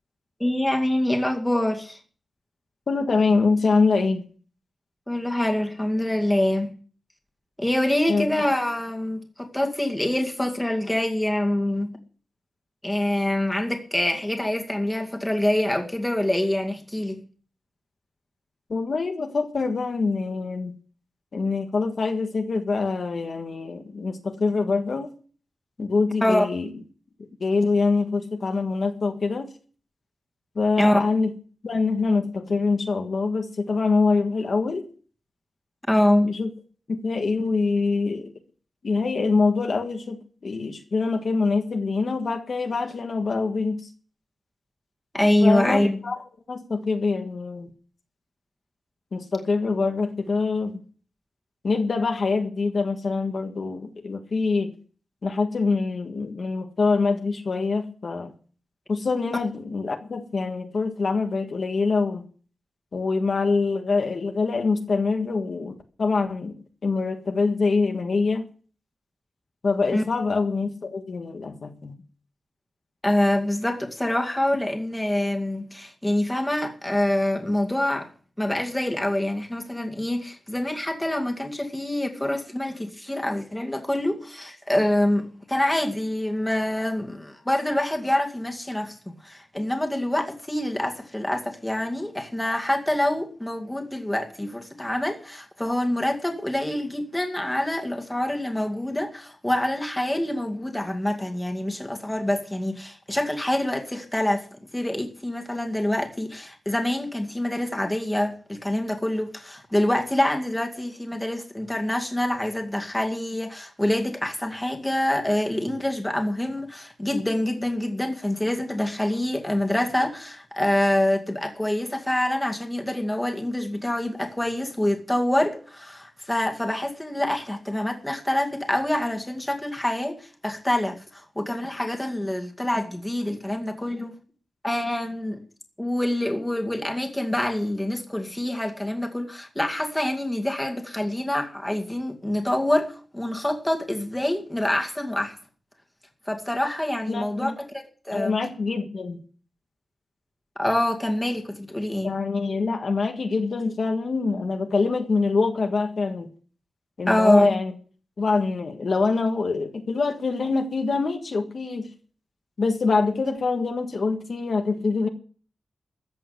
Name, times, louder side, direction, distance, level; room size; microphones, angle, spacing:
voice 1, 0.4-2.0 5.1-6.7 7.6-11.9 12.8-17.2 26.2-26.5 30.8-31.0 35.9-36.3 45.1-46.0 69.9-70.0 73.0-78.1 78.4-104.5 104.7-134.1 134.6-135.4 135.8-145.3 146.3-148.4 150.6-152.2 157.1-157.5, left 1 dB, 10° left, 2.2 m, -25 dB
voice 2, 2.9-4.3 8.1-8.3 18.7-20.7 21.3-25.1 25.8-26.7 27.4-29.5 30.5-31.3 31.6-34.8 36.2-36.5 36.9-38.3 38.8-43.9 45.4-46.2 46.5-47.7 49.1-50.7 51.6-54.7 55.2-58.3 58.9-62.2 62.9-66.5 66.8-68.5 69.6-72.0 147.1-147.6 148.1-149.2 152.0-156.3 157.0-157.7 158.2-161.9 162.6-165.1, left 4 dB, 55° left, 1.6 m, -25 dB
14.5 x 7.7 x 8.0 m
wide cardioid pair, 140°, 0 cm